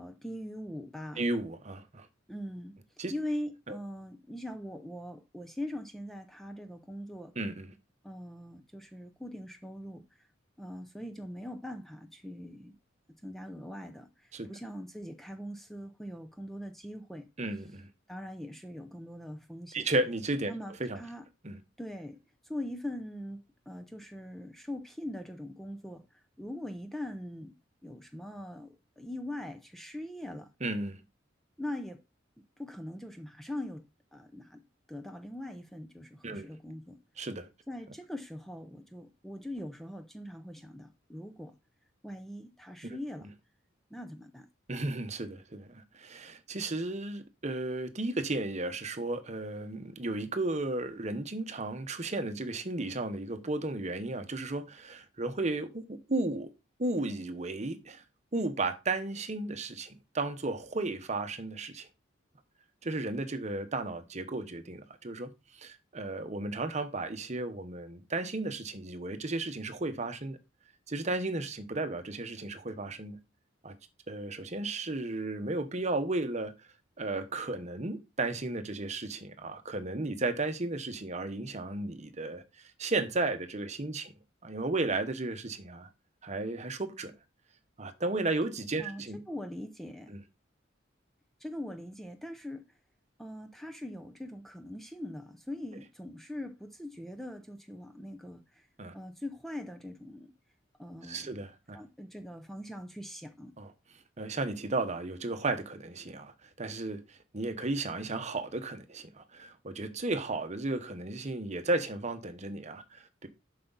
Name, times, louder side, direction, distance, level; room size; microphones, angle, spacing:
voice 1, 0.0-1.2 2.3-2.8 3.1-7.3 8.0-10.3 10.6-12.7 13.2-17.3 18.1-19.9 20.5-21.3 21.8-22.2 22.4-27.5 27.8-30.5 31.6-32.0 32.6-33.9 34.1-34.6 34.9-37.0 37.7-41.5 42.0-43.3 43.9-44.5 88.8-90.1 91.4-92.8 93.2-98.7 98.9-100.3 100.8-101.4 101.7-103.5, left 1 dB, ahead, 0.5 m, -42 dB
voice 2, 1.2-2.1 3.0-3.1 3.7-3.8 7.4-7.7 14.3-14.5 17.4-17.9 19.7-20.5 20.8-21.0 21.4-21.6 30.6-31.0 36.2-36.5 37.2-37.5 42.8-43.0 44.7-56.5 56.8-58.0 58.3-61.9 62.8-70.4 70.9-73.2 73.6-73.8 74.1-76.5 77.0-84.1 84.4-85.9 86.2-87.1 87.8-89.2 90.1-90.2 98.8-98.9 101.0-101.8 103.6-103.7 104.2-113.3, right 2 dB, 35° right, 0.9 m, -34 dB
7.6 x 5.8 x 4.0 m
head